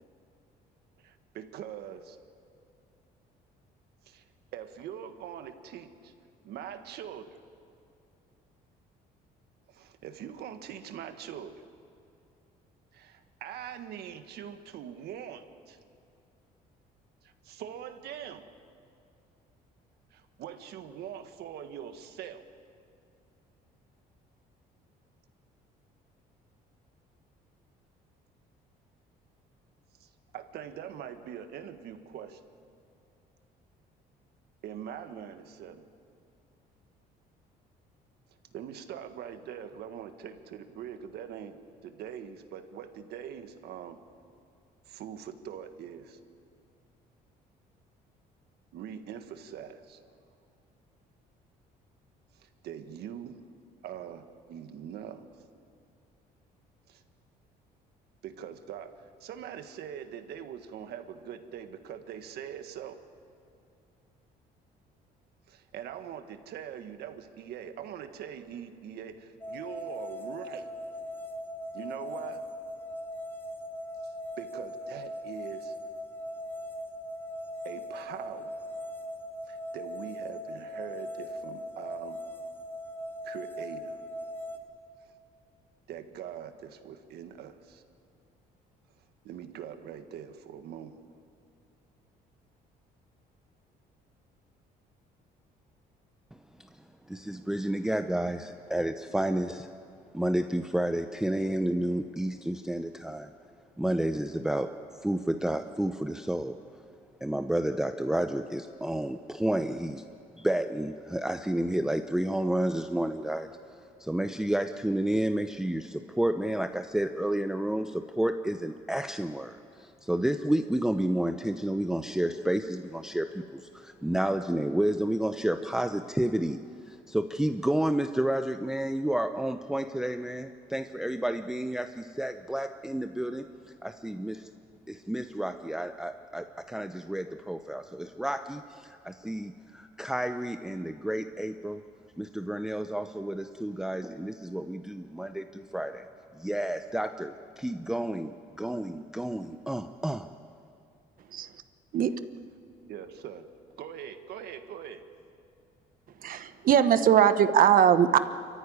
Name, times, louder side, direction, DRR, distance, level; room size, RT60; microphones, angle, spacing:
voice 1, 1.0-2.2 4.0-4.2 4.5-6.1 6.4-7.4 9.7-11.6 12.9-15.8 17.2-18.5 20.1-22.4 30.0-32.4 34.6-35.9 38.5-44.0 44.9-46.2 48.7-50.0 52.3-53.4 53.8-55.2 56.9-57.0 58.2-63.0 65.5-70.7 71.7-72.4 74.4-75.7 77.6-78.6 79.5-82.2 83.2-84.0 85.9-87.8 89.2-91.0 152.9-153.5 153.8-155.0, right 9 dB, 75° right, 8 dB, 1.6 m, -42 dB
sound 1, 69.4-84.6, equal, 15° left, 2.8 m, -39 dB
voice 2, 97.1-99.7 100.1-103.3 103.8-104.7 105.0-106.5 107.2-110.0 110.4-113.5 114.0-126.6 126.9-133.4 133.8-134.5 134.9-141.8 142.2-146.0 146.3-150.3, right 1 dB, 5° right, 7 dB, 0.7 m, -30 dB
voice 3, 156.2-158.2, right 9 dB, 55° right, 12 dB, 1.0 m, -21 dB
26.0 x 14.5 x 9.9 m, 2.4 s
cardioid pair, 110°, 17 cm